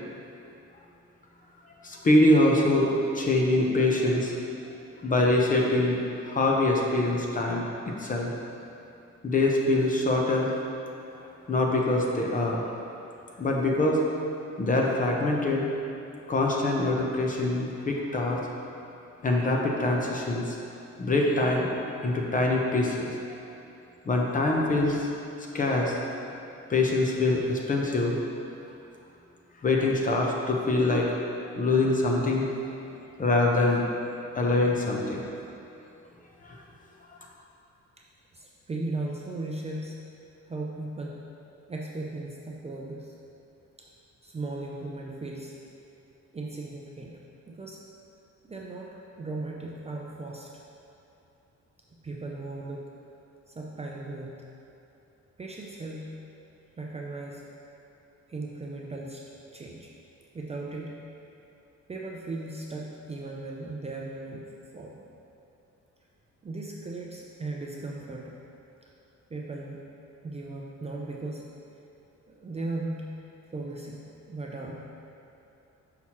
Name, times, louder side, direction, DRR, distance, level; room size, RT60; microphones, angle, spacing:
voice 1, 1.8-4.3 5.0-8.3 9.2-10.5 11.5-12.6 13.4-14.0 14.6-15.7 16.3-18.4 19.2-20.6 21.0-21.7 22.0-23.1 24.1-25.1 25.5-25.9 26.7-28.1 29.6-31.1 31.6-32.5 33.2-33.9 34.3-35.2 36.4-36.6, left 2 dB, 30° left, -1 dB, 0.6 m, -24 dB
voice 2, 38.3-40.0 40.4-41.2 41.7-43.1 43.8-43.9 44.2-45.5 46.3-47.8 48.4-48.9 49.2-50.5 52.0-52.9 53.5-54.5 55.4-56.1 56.8-57.4 58.3-59.2 59.5-59.9 60.3-60.9 61.9-64.4 64.7-65.0 66.4-68.3 68.8-68.9 69.3-69.8 70.2-71.4 72.4-73.0 73.5-74.9, right 2 dB, 20° right, -2 dB, 0.4 m, -37 dB
6.0 x 5.7 x 2.9 m, 2.8 s
cardioid pair, 150°, 29 cm